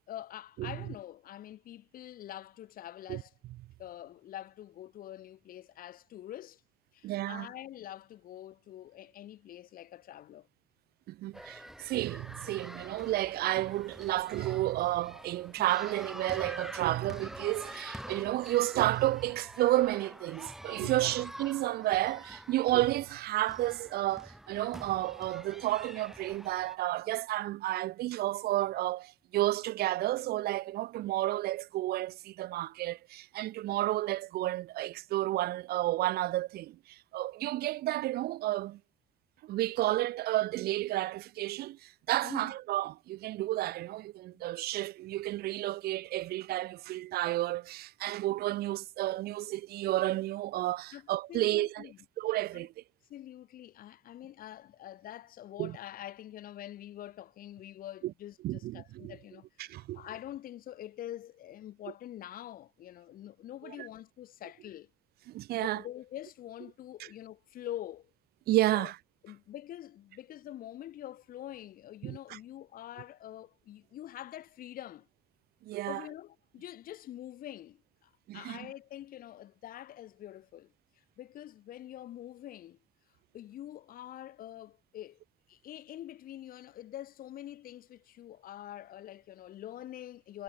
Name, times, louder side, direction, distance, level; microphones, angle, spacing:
voice 1, 0.1-3.3 3.8-6.6 6.9-10.5 20.8-21.2 42.2-42.5 50.9-52.0 52.5-52.7 53.1-64.9 65.6-68.1 68.7-68.9 69.2-75.1 75.9-80.7 81.2-82.8 83.3-85.2 85.5-90.4, left 12 dB, 60° left, 0.8 m, -45 dB
voice 2, 7.0-7.5 11.1-38.8 39.4-51.9 52.2-52.7 55.6-55.8 58.0-58.1 58.4-59.1 59.6-60.0 63.6-63.9 65.3-65.8 68.5-69.0 72.0-72.4 75.6-76.0 78.3-78.6, right 16 dB, 65° right, 0.6 m, -31 dB
sound 1, 11.3-26.8, equal, ahead, 2.8 m, -47 dB
cardioid pair, 110°, 17 cm